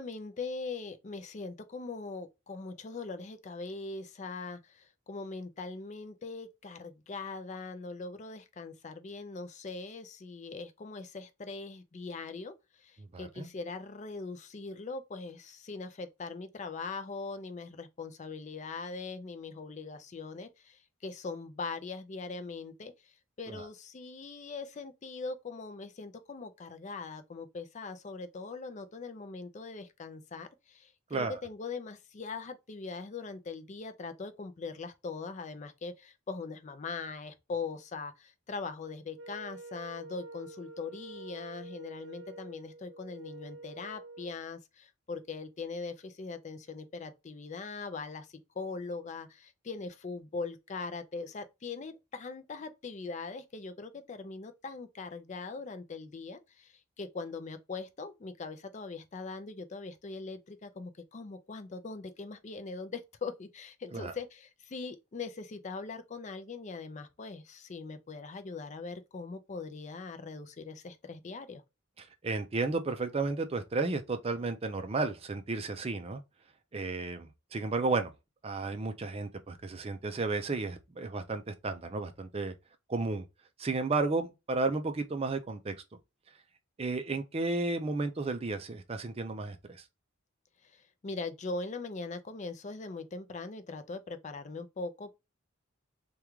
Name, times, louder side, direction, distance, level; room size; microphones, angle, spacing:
voice 1, 0.0-23.1 23.4-71.6 90.6-95.1, left 4 dB, 35° left, 0.4 m, -41 dB
voice 2, 13.1-13.5 23.5-23.7 31.1-31.4 63.9-64.1 72.0-76.2 76.7-77.3 77.5-78.1 78.4-82.5 82.9-83.2 83.6-85.7 86.8-89.6, right 3 dB, 30° right, 0.4 m, -33 dB
Wind instrument woodwind instrument, 39.1-44.4, right 2 dB, 60° right, 0.8 m, -48 dB
3.5 x 2.3 x 2.9 m
head